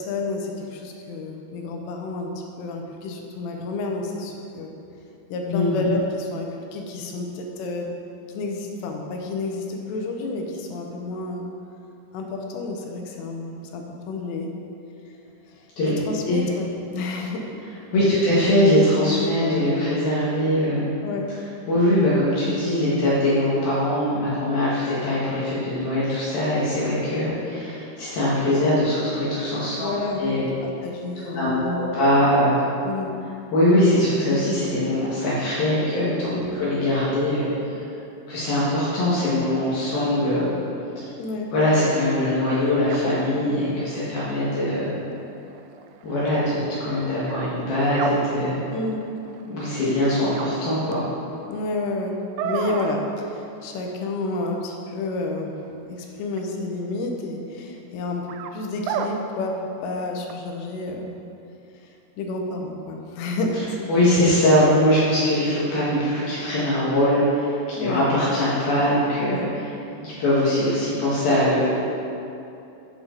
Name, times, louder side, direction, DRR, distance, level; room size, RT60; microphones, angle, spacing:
voice 1, 0.0-4.7 5.3-8.0 8.3-11.5 12.1-14.6 15.5-16.7 16.9-17.6 18.0-18.2 21.0-21.3 29.8-31.9 32.9-33.2 36.3-36.6 41.2-41.5 48.7-49.1 51.5-61.1 61.8-63.9 67.8-68.1 69.3-69.5, left 2 dB, 80° left, 2 dB, 3.5 m, -30 dB
voice 2, 17.9-20.9 21.7-29.9 30.1-30.4 31.3-32.6 33.5-37.9 38.3-40.5 41.0-41.1 41.5-44.9 46.0-48.6 49.4-51.0 63.9-69.7 70.0-71.7, left 1 dB, 60° left, -9 dB, 3.1 m, -22 dB
sound 1, 41.8-51.7 52.1-53.0 53.4-54.0 54.5-54.6 55.4-55.5 56.4-56.5 58.3-58.5 58.9-59.1 60.3-60.4, right 7 dB, 85° right, 3.1 m, -35 dB
13.5 x 7.4 x 4.0 m, 2.7 s
omnidirectional pair, 5.7 m